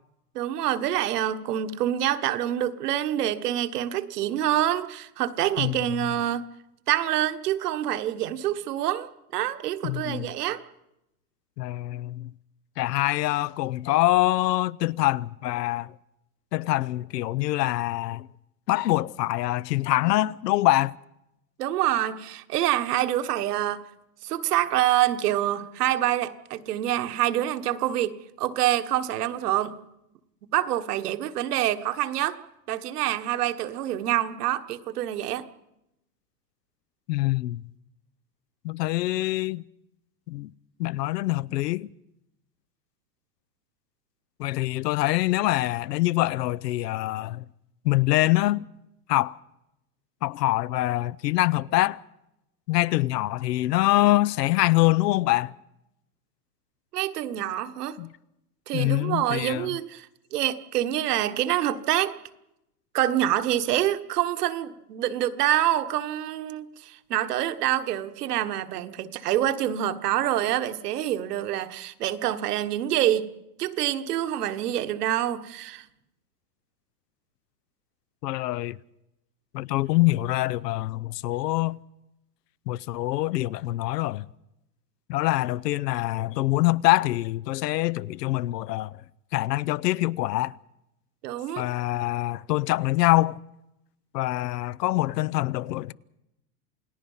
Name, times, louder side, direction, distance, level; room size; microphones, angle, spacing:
voice 1, 0.3-6.5 6.9-9.1 9.3-10.6 21.6-23.8 24.2-29.8 30.5-32.4 32.7-35.5 56.9-58.0 58.7-62.1 62.9-73.3 73.6-75.8 91.2-91.6, right 12 dB, 70° right, 1.4 m, -26 dB
voice 2, 9.8-10.3 11.6-12.3 12.8-15.9 16.5-18.3 18.7-21.0 37.1-37.6 38.6-39.6 40.3-40.5 40.8-41.9 44.4-47.4 47.8-48.7 49.1-49.4 50.2-52.0 52.7-55.5 58.0-58.1 58.7-59.7 78.2-78.8 79.5-81.8 82.7-84.2 85.1-89.0 89.3-90.6 91.6-93.4 94.1-95.9, left 17 dB, 80° left, 0.7 m, -24 dB
28.5 x 18.5 x 5.6 m
supercardioid pair, 160°, 48 cm